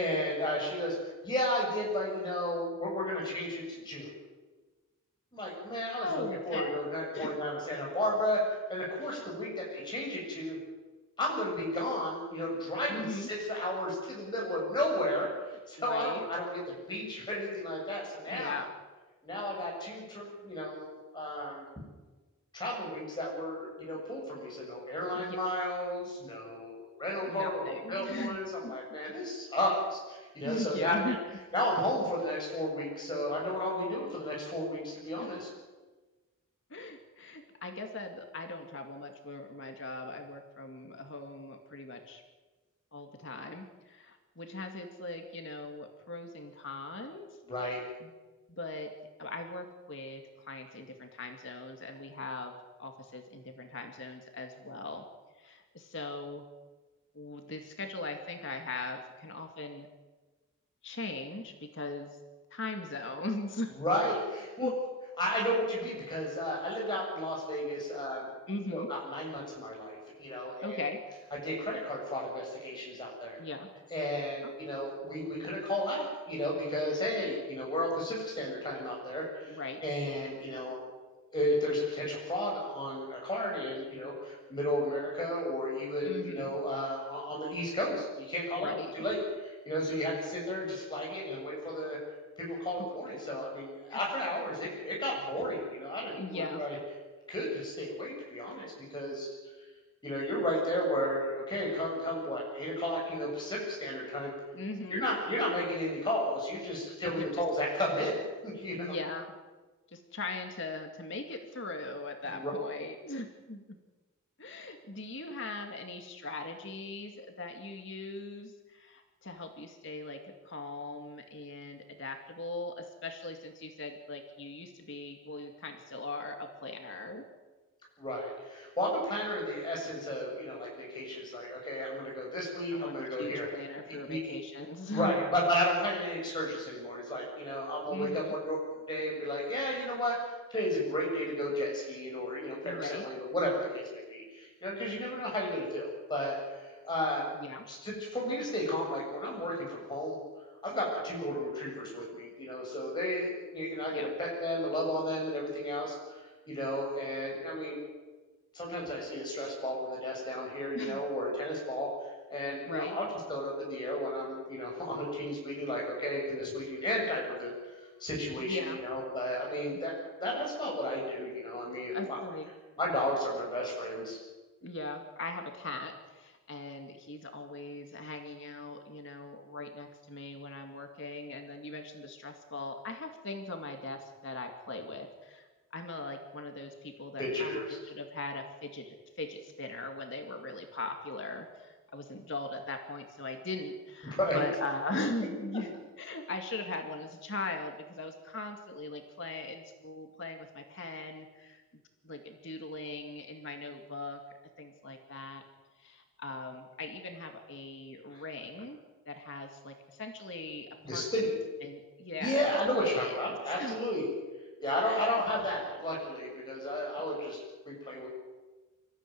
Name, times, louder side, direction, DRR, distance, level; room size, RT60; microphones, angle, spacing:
voice 1, 0.0-4.1 5.3-10.6 11.2-18.6 19.2-21.6 22.5-31.1 31.5-35.5 47.5-47.8 63.8-64.7 65.2-68.3 68.7-70.9 71.4-73.4 73.9-80.8 81.3-92.0 92.4-96.8 97.3-99.3 100.0-104.3 104.9-108.2 108.4-108.9 112.2-112.5 128.0-133.5 133.9-134.2 134.9-140.2 140.5-147.3 147.7-150.2 150.6-156.2 156.5-157.8 158.5-167.5 168.0-172.2 172.8-174.2 187.2-187.8 194.0-194.4 208.1-208.2 210.8-211.4 212.2-214.0 214.6-218.1, left 1 dB, 20° left, -2 dB, 7.8 m, -33 dB
voice 2, 6.0-7.4 9.0-9.2 12.9-13.3 15.8-16.2 18.3-18.7 25.1-25.4 27.3-28.4 28.6-28.7 30.4-31.2 35.2-35.3 36.7-42.2 42.9-47.3 48.0-48.1 48.5-48.9 49.2-55.1 55.4-56.4 57.1-59.9 60.8-62.2 62.5-63.8 64.6-64.7 68.5-68.9 70.6-71.0 73.4-73.7 74.4-74.5 79.5-79.8 86.0-86.5 88.6-88.9 92.8-92.9 93.9-94.0 96.1-96.6 104.5-105.0 107.0-107.4 108.7-109.3 109.9-113.8 114.4-127.2 132.7-135.2 137.9-138.3 142.6-143.1 147.3-147.6 153.9-154.1 160.7-161.0 162.7-163.0 168.4-168.8 171.9-172.5 174.6-185.5 185.7-195.7 196.0-204.2 204.6-205.4 205.8-208.8 209.1-211.1 211.6-212.4 212.8-213.2 213.5-213.8 214.8-215.2, left 2 dB, 60° left, 5 dB, 2.3 m, -40 dB
24.5 x 14.0 x 9.5 m, 1.2 s
head